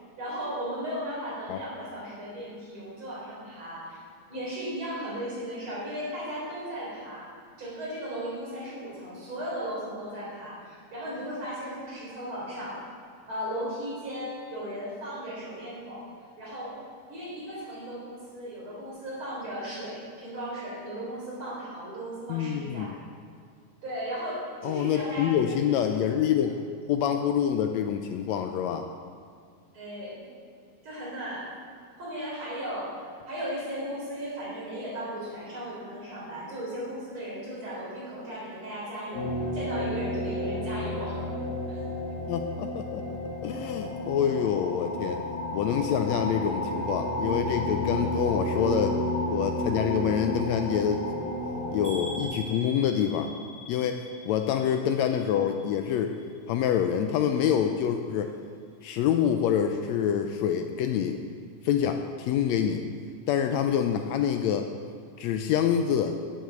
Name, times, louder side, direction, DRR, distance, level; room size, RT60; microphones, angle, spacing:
voice 1, 0.2-4.0 4.3-7.3 7.6-12.8 13.3-16.1 16.4-16.7 17.1-22.9 23.8-26.5 29.7-30.2 30.8-31.5 32.0-32.9 33.3-41.3 41.7-41.8, equal, 40° right, -6 dB, 4.4 m, -36 dB
voice 2, 22.3-22.9 24.6-26.5 26.9-28.9 42.3-43.0 43.4-45.2 45.5-49.0 49.3-51.0 51.7-53.3 53.7-54.0 54.3-56.2 56.5-58.3 58.8-61.2 61.6-62.8 63.3-64.7 65.2-66.2, left 9 dB, 85° left, 6 dB, 1.5 m, -26 dB
sound 1, 39.1-52.2, left 1 dB, 70° left, 4.5 m, -31 dB
sound 2, 51.8-55.8 56.1-56.7 57.2-57.3 57.7-57.8, equal, 25° right, 3.3 m, -44 dB
10.5 x 7.9 x 6.8 m, 2.2 s
omnidirectional pair, 3.6 m